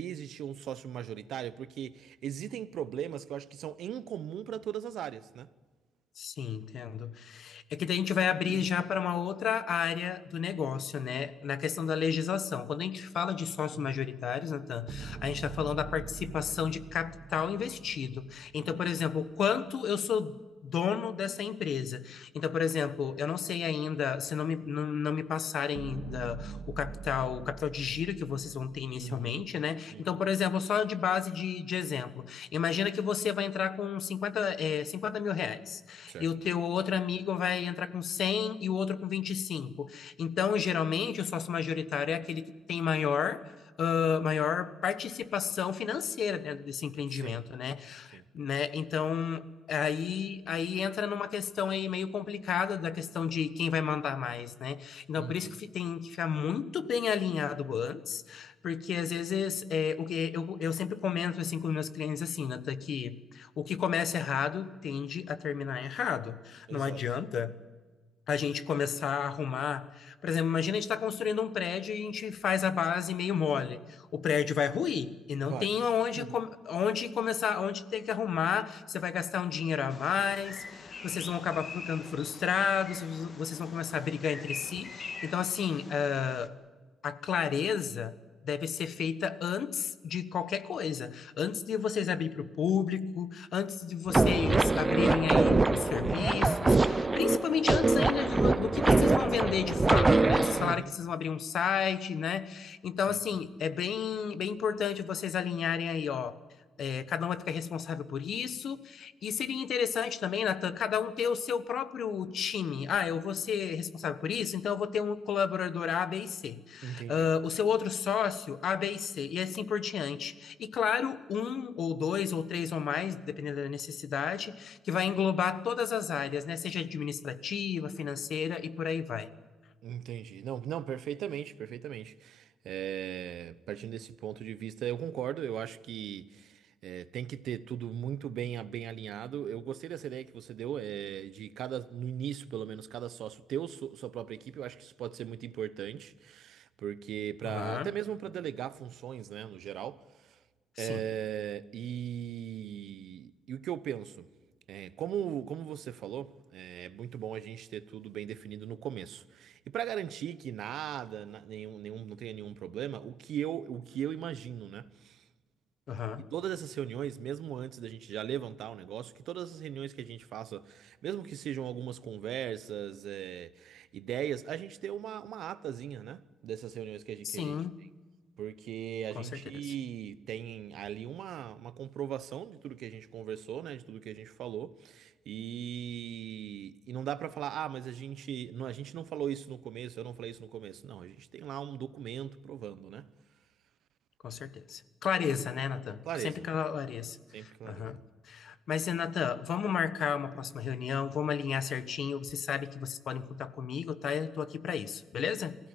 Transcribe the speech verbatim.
existir um sócio majoritário, porque existem problemas que eu acho que são em comum para todas as áreas, né? Sim, entendo. É que daí a gente vai abrir já para uma outra área do negócio, né? Na questão da legislação. Quando a gente fala de sócios majoritários, Natan, a gente está falando da participação de capital investido. Então, por exemplo, quanto eu sou dono dessa empresa. Então, por exemplo, eu não sei ainda, se não me, não, não me passarem ainda o capital, o capital de giro que vocês vão ter inicialmente, né? Então, por exemplo, só de base de, de exemplo, imagina que você vai entrar com cinquenta, é, cinquenta mil reais, certo, e o teu outro amigo vai entrar com cem e o outro com vinte e cinco. Então, geralmente, o sócio majoritário é aquele que tem maior, uh, maior participação financeira dentro desse empreendimento, né? Né? Então, aí, aí entra numa questão aí meio complicada da questão de quem vai mandar mais, né? Então, por isso que tem que ficar muito bem alinhado antes, porque às vezes é, o que eu, eu sempre comento assim com meus clientes assim, Natan, que o que começa errado tende a terminar errado. Não Exato. Adianta a gente começar a arrumar. Por exemplo, imagina a gente está construindo um prédio e a gente faz a base meio mole. O prédio vai ruir e não vai. Tem onde, onde começar, onde ter que arrumar. Você vai gastar um dinheiro a mais, vocês vão acabar ficando frustrados, vocês vão começar a brigar entre si. Então, assim, uh, a clareza deve ser feita antes de qualquer coisa. Antes de vocês abrir para o público, antes de vocês abrirem aí os serviços, principalmente antes ainda do, do que vocês vão vender de fato. Né? Vocês falaram que vocês vão abrir um site, né? Então, assim, é bem, bem importante vocês alinharem aí, ó. É, cada um vai ficar responsável por isso. E seria interessante também, Natan, cada um ter o seu próprio time. Ah, eu vou ser responsável por isso, então eu vou ter um colaborador A, B e C. Uh, o seu outro sócio, A, B e C. E assim por diante. E claro, um ou dois ou três ou mais, dependendo da necessidade, que vai englobar todas as áreas, né? Seja administrativa, financeira e por aí vai. Entendi. Não, não, perfeitamente, perfeitamente. É, partindo desse ponto de vista, eu concordo. Eu acho que É, tem que ter tudo muito bem, bem alinhado. Eu gostei dessa ideia que você deu, é, de cada, no início, pelo menos, cada sócio ter o, sua própria equipe. Eu acho que isso pode ser muito importante, porque pra, uhum. até mesmo para delegar funções, né, no geral. É, e, e o que eu penso? É, como, como você falou, é muito bom a gente ter tudo bem definido no começo. E para garantir que nada, nenhum, nenhum, não tenha nenhum problema, o que eu, o que eu imagino, né? Uhum. E todas essas reuniões, mesmo antes da gente já levantar o negócio, que todas as reuniões que a gente faça, mesmo que sejam algumas conversas, é, ideias, a gente tem uma, uma atazinha, né? Dessas reuniões que a gente, que a gente tem. Porque a Com gente certeza. Tem ali uma, uma comprovação de tudo que a gente conversou, né? De tudo que a gente falou. E, e não dá para falar, ah, mas a gente, não, a gente não falou isso no começo, eu não falei isso no começo. Não, a gente tem lá um documento provando, né? Com certeza. Clareza, né, Natan? Clareza. Sempre clareza. Sempre clareza. Uhum. Mas, Natan, vamos marcar uma próxima reunião, vamos alinhar certinho. Você sabe que vocês podem contar comigo, tá? Eu tô aqui para isso, beleza?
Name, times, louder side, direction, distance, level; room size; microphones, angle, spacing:
voice 1, 0.0-5.5 8.4-8.6 13.7-13.9 18.6-19.0 29.0-29.5 29.9-30.2 36.1-36.3 47.1-47.4 48.1-48.2 55.2-55.5 66.7-67.0 75.4-75.7 76.2-76.3 100.6-100.9 103.1-103.4 116.8-117.3 129.8-150.0 150.8-154.3 154.7-165.2 166.3-177.6 178.4-193.1 196.1-196.5 197.3-198.0, right 10 dB, 70° right, 0.9 m, -38 dB
voice 2, 6.2-20.4 20.6-43.5 43.8-67.6 68.3-86.5 87.0-88.2 88.4-106.4 106.8-129.3 147.4-147.9 150.8-151.0 165.9-166.3 177.2-177.8 179.1-179.3 179.6-179.7 194.2-198.0 198.3-205.6, left 7 dB, 55° left, 1.2 m, -32 dB
sound 1, 14.9-19.2 25.7-29.5, right 6 dB, 40° right, 1.0 m, -44 dB
Bird vocalization bird call bird song, 79.9-86.5, left 4 dB, 30° left, 1.7 m, -44 dB
sound 2, 94.1-100.7, right 3 dB, 15° right, 0.6 m, -24 dB
23.0 x 16.0 x 9.7 m
cardioid pair, 155°, 0 cm